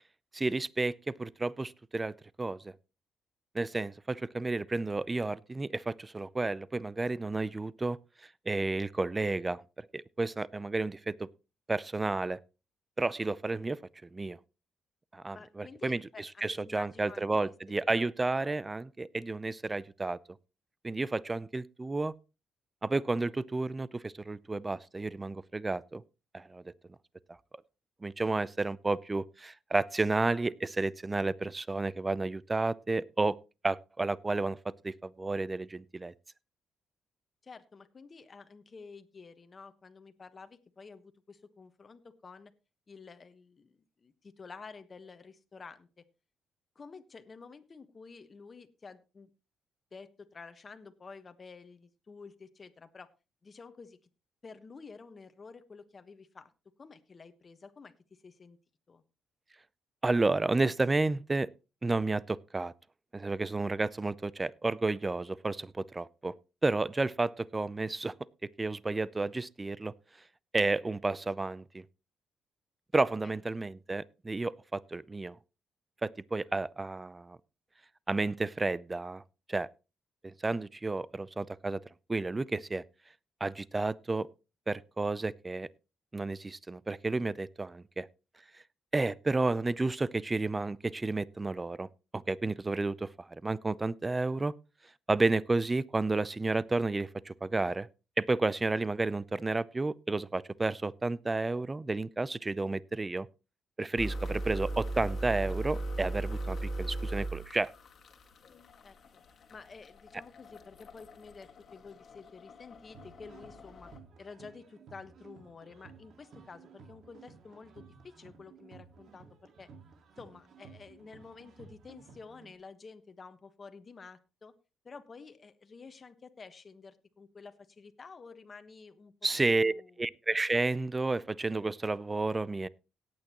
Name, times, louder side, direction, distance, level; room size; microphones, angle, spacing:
voice 1, 0.3-2.7 3.5-8.0 8.5-11.3 11.7-12.4 13.0-14.4 15.1-20.2 20.8-22.1 22.8-26.0 26.3-26.6 28.0-33.4 33.6-36.1 60.0-61.5 61.8-62.7 63.1-66.3 66.6-68.1 68.6-69.9 70.5-71.8 72.9-75.4 76.0-77.4 78.1-79.2 79.5-79.7 80.2-81.8 82.1-82.8 83.4-84.3 84.7-85.7 86.1-88.1 88.9-94.5 95.1-97.9 98.2-103.3 103.8-107.7 129.2-129.7 130.0-132.7, right 3 dB, 20° right, 0.5 m, -31 dB
voice 2, 15.3-17.2 37.4-42.5 42.9-46.0 46.7-49.3 49.9-53.1 53.4-54.0 54.4-56.5 56.8-58.6 58.9-59.0 72.9-73.3 108.8-109.2 109.5-113.9 114.2-119.7 120.2-124.5 124.8-129.1 129.4-129.9, left 4 dB, 35° left, 1.3 m, -50 dB
sound 1, 104.0-114.0, right 2 dB, 50° left, 1.8 m, -38 dB
sound 2, 112.9-122.6, right 5 dB, 65° right, 1.8 m, -55 dB
17.5 x 9.0 x 3.0 m
cardioid pair, 90°, 0 cm